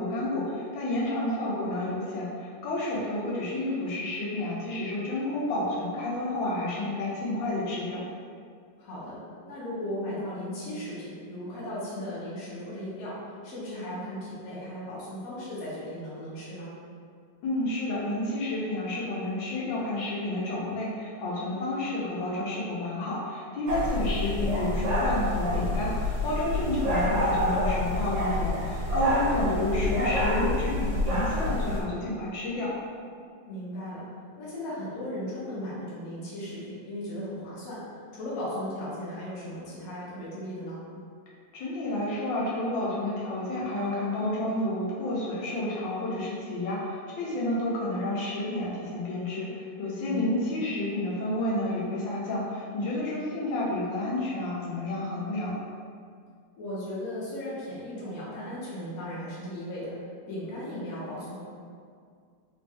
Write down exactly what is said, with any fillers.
干过，但延长效果呢有限。高手头或者是易腐蚀食品啊，即使说真空保存，开封后啊，还是应该尽快的吃掉。好的，那如果我买到临期食品，比如快到期的零食或者饮料，是不是还要看品类还有保存方式再决定能不能吃呢？嗯，是的，临期食品啊是否能吃，要看食品的种类、保存方式和包装是否完好。低风险食品，比如说罐头、饼干，包装正常的，保存方式会靠谱。高温动物熟食物质品，临期呢最好就尽快吃掉。明白了。那现在很多人专门买那种临期食品，因为觉得很划算。除了保存条件，还有什么其他要特别注意的呢？整体来说啊，除了保存的条件，还要看包装有无破损、受潮或者是挤压，这些呢都可能让食品啊提前变质。有些临嗯，期食品的风味呢也会下降。你觉得说性价比和安全啊怎么样衡量？我觉得虽然便宜重要，但安全当然还是第一位的。饼干、饮料保存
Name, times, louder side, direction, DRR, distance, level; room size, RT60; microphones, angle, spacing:
voice 1, 0.0-8.0 17.4-32.7 41.5-55.6, left 1 dB, 90° left, -6 dB, 1.5 m, -30 dB
voice 2, 8.8-9.2 9.5-16.7 33.5-34.1 34.4-40.8 50.0-50.4 56.6-59.9 60.3-61.4, equal, 55° left, -8 dB, 1.3 m, -36 dB
sound 1, 23.7-31.8, left 1 dB, 75° right, 1.4 m, -27 dB
3.6 x 2.5 x 3.3 m, 2.2 s
omnidirectional pair, 2.0 m